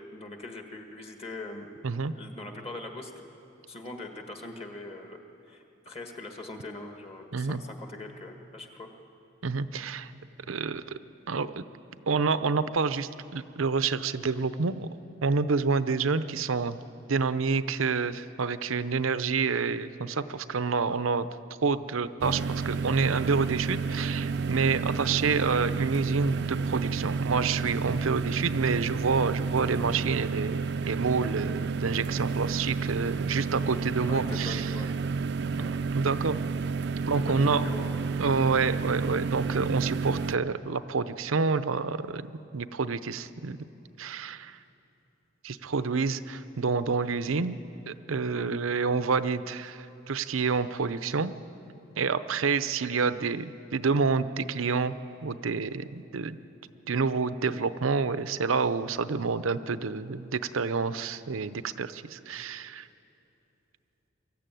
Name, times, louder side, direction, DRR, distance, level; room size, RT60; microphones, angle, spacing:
voice 1, 0.0-1.7 2.1-3.2 3.7-5.2 5.5-8.9 34.1-34.9 35.6-35.9 37.3-38.1 48.3-48.5, left 2 dB, 30° left, 4 dB, 1.6 m, -41 dB
voice 2, 9.4-10.1 10.5-11.0 11.3-11.6 12.1-14.9 15.2-16.8 17.1-21.3 21.6-34.8 35.9-36.4 37.1-37.7 38.2-43.7 44.0-44.6 45.4-47.6 47.9-51.3 52.0-56.4 56.9-62.9, right 5 dB, 90° right, 13 dB, 0.7 m, -28 dB
sound 1, 22.2-40.4, right 4 dB, 55° right, 0.4 m, -30 dB
23.5 x 14.0 x 9.2 m, 2.9 s
head